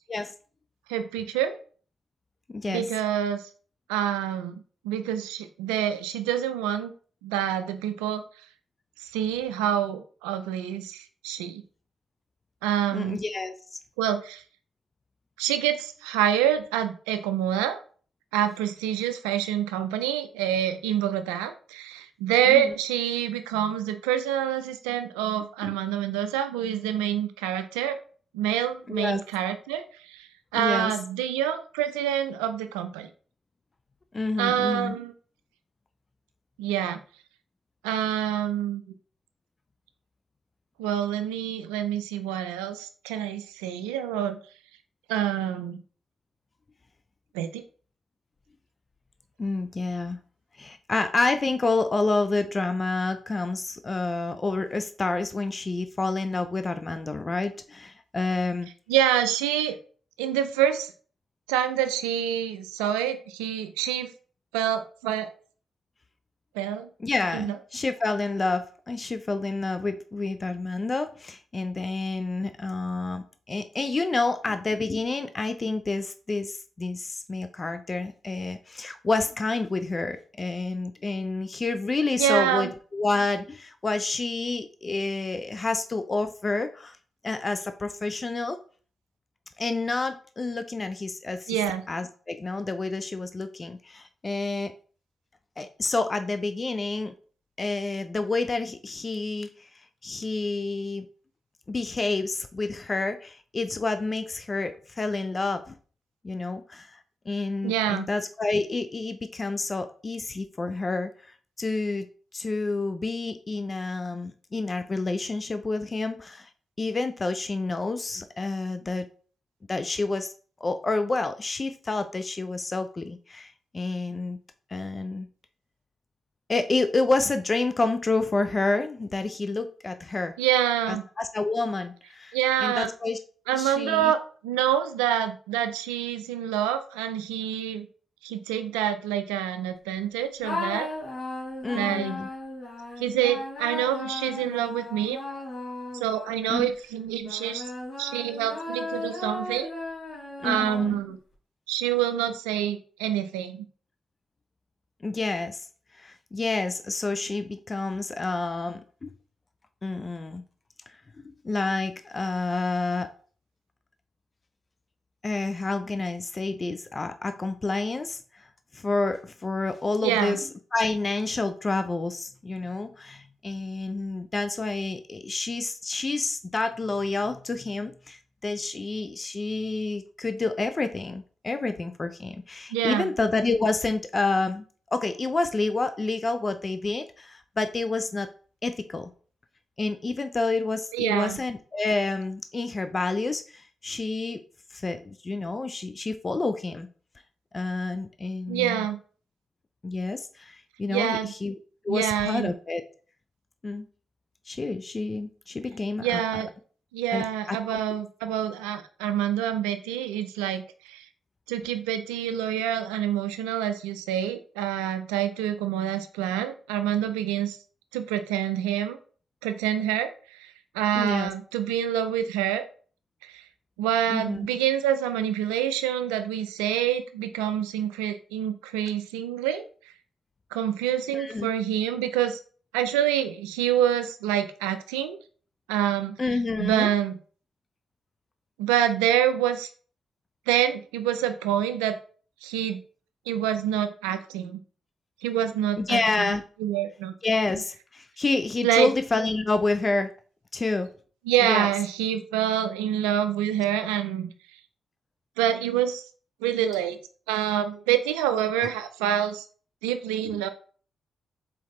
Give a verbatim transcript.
Yes. her picture Yes. because um because she the she doesn't want that the people see how ugly is she. Mm, Um, yes. well, she gets hired at Ecomoda, a prestigious fashion company uh, in Bogota. There, Hmm. she becomes the personal assistant of Armando Mendoza, who is the main character, male main Yes. character, uh, Yes. the young president of the company. Mm-hmm, mm-hmm. Um, yeah. Um, well, let me let me see what else can I say about um Betty. Mm, yeah. I, I think all, all of the drama comes uh, or starts when she fall in love with Armando, right? Um, Yeah, she in the first time that she saw it, he she fell fe- fell in yeah, love. she fell in love. She fell in love with with Armando, and then uh, and, and you know, at the beginning, I think this this this male character uh, was kind with her, and and he really saw Yeah, what what what she uh, has to offer uh, as a professional, and not looking at his as his yeah, aspect, no, the way that she was looking. Uh, so at the beginning, uh, the way that he he, he behaves with her, it's what makes her fall in love, you know, and yeah, and that's why it, it becomes so easy for her to to be in a in a relationship with him, even though she knows uh, that that she was, or, or well, she thought that she was ugly, and and it, it, it was a dream come true for her that he looked at her as, yeah, as a woman, and yeah. that's why she. Armando knows that that she's in love, and he he take that like an advantage of La that. la la Like Mhm. la la he said, la "I la know she's la in love with la me, la so I know if he, if she's la she helps me to do something, Mhm. um, she will not say anything." Yes, yes, so she becomes um mm, like uh, uh how can I say this, uh, a compliance for for all of Yeah, these financial troubles, you know, and that's why she's she's that loyal to him that she she could do everything everything for him, yeah, even though that it wasn't um okay, it was legal legal what they did, but it was not ethical, and even though it was it yeah, wasn't um in her values, she fe- you know, she she followed him, and and yeah, yes, you know, he, yeah, he was yeah, part of it. Mm. she she she became a, yeah, a, an, yeah. a About about uh, Armando and Betty, it's like to keep Betty loyal and emotional, as you say, uh, tied to Ecomoda's plan. Armando begins to pretend him, pretend her, uh, yes. to be in love with her. What Hmm. begins as a manipulation that we said becomes incre- increasingly confusing for him because actually he was like acting, um, Hmm. but but there was then it was a point that he he was not acting. He was not acting. Yeah. He were not Yes, he he like truly fell in love with her too. yeah, Yes. he fell in love with her and but it was really late. Um, Betty, however, ha- falls deeply in love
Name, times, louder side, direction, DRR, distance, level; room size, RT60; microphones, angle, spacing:
voice 1, 0.9-1.6 2.7-3.4 3.9-6.9 7.2-8.2 9.0-11.6 12.6-13.2 14.0-14.4 15.4-17.8 18.3-28.0 28.3-33.1 34.4-35.1 36.6-37.0 37.8-38.8 40.8-44.4 45.1-45.8 47.3-47.6 58.9-59.8 60.2-60.9 61.5-64.1 64.5-65.3 66.5-66.9 67.3-67.5 82.2-82.7 91.5-91.8 107.6-108.1 130.4-131.0 132.3-132.9 133.5-137.9 138.2-140.9 141.7-142.2 143.0-145.2 145.9-147.7 148.0-149.7 150.4-151.2 151.7-153.7 170.0-170.4 182.7-183.1 190.9-191.4 198.5-199.0 200.9-201.3 201.9-202.5 206.0-206.5 206.9-211.1 211.5-217.6 217.9-219.0 219.4-220.1 220.4-222.7 223.2-223.4 223.8-229.7 230.5-232.4 232.7-235.2 235.7-236.2 236.6-237.2 238.6-239.7 240.5-242.0 242.4-242.8 243.3-244.6 245.2-246.3 246.6-247.1 248.6-248.9 251.3-254.3 255.4-256.0 256.4-257.0 257.3-259.4 259.8-260.5, right 10 dB, 90° right, 10 dB, 0.4 m, -26 dB
voice 2, 2.5-2.8 12.9-13.8 22.5-22.7 25.6-25.7 28.9-29.2 30.5-30.9 34.1-35.0 49.4-50.2 50.6-58.7 67.0-87.0 87.2-88.6 89.6-91.6 91.9-94.7 95.6-97.1 97.6-99.7 100.0-101.1 101.7-105.7 106.2-107.0 107.3-112.1 112.3-116.5 116.8-119.1 119.7-120.3 120.6-124.4 124.7-125.3 126.5-130.3 130.9-133.2 133.5-134.1 141.6-142.3 146.5-146.7 150.4-151.0 155.0-155.7 155.9-159.1 159.8-160.4 161.2-163.1 165.2-168.5 168.7-184.6 184.9-188.3 188.6-189.1 189.8-194.4 194.7-196.9 197.5-198.8 199.8-201.6 201.8-202.8 203.6-203.9 204.5-206.4 207.1-207.8 220.9-221.3 224.1-224.4 231.1-231.5 236.2-236.9 245.8-246.4 247.2-250.1 250.5-250.9 251.4-251.7, left 3 dB, 40° left, 9 dB, 0.4 m, -29 dB
sound 1, 140.4-146.7 147.2-151.2, left 2 dB, 65° left, 2.2 m, -36 dB
4.2 x 3.9 x 3.1 m, 0.43 s
hypercardioid pair, 40°, 0 cm